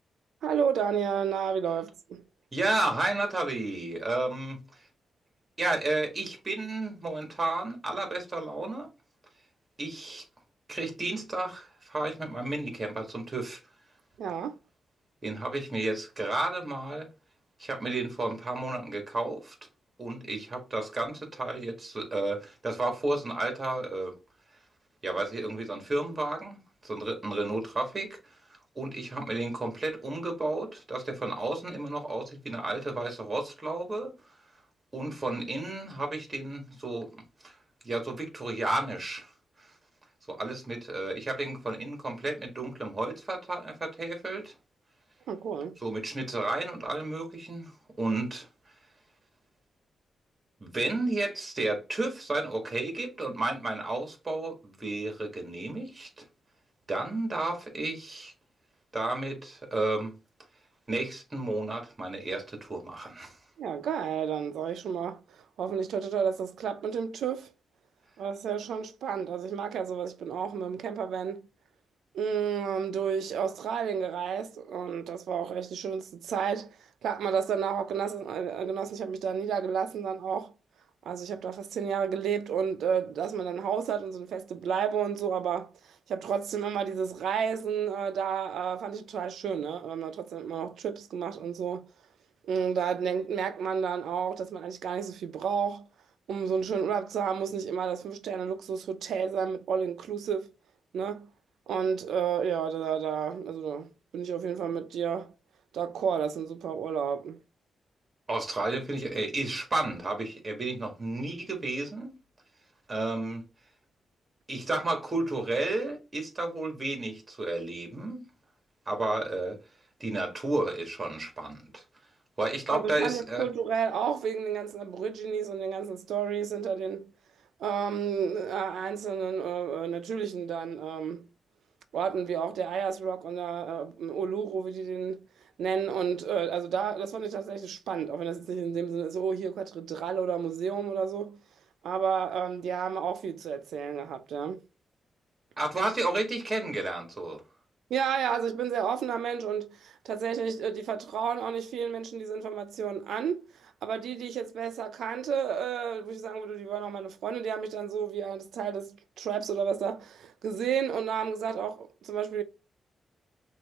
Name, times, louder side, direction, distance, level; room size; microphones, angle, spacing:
voice 1, 0.4-2.2 14.2-14.5 45.3-45.8 63.6-67.5 68.2-71.5 72.1-76.7 77.0-80.5 81.0-91.9 92.4-95.9 96.3-100.5 100.9-101.3 101.7-105.3 105.7-107.4 122.7-127.1 127.6-131.3 131.9-135.2 135.6-141.4 141.8-144.6 147.9-162.4, right 7 dB, 90° right, 0.7 m, -31 dB
voice 2, 2.5-4.8 5.6-8.9 9.8-10.2 10.7-13.6 15.2-17.1 17.6-19.6 20.0-24.2 25.0-34.1 34.9-37.6 37.8-39.3 39.6-39.7 40.3-44.5 45.8-48.7 50.6-56.3 56.9-58.3 58.9-60.2 60.9-63.4 108.3-112.1 112.9-113.4 114.5-118.3 118.9-119.6 120.0-121.8 122.4-123.5 145.6-147.4, right 2 dB, 25° right, 1.8 m, -32 dB
6.1 x 2.7 x 3.1 m
wide cardioid pair, 125°, 0 cm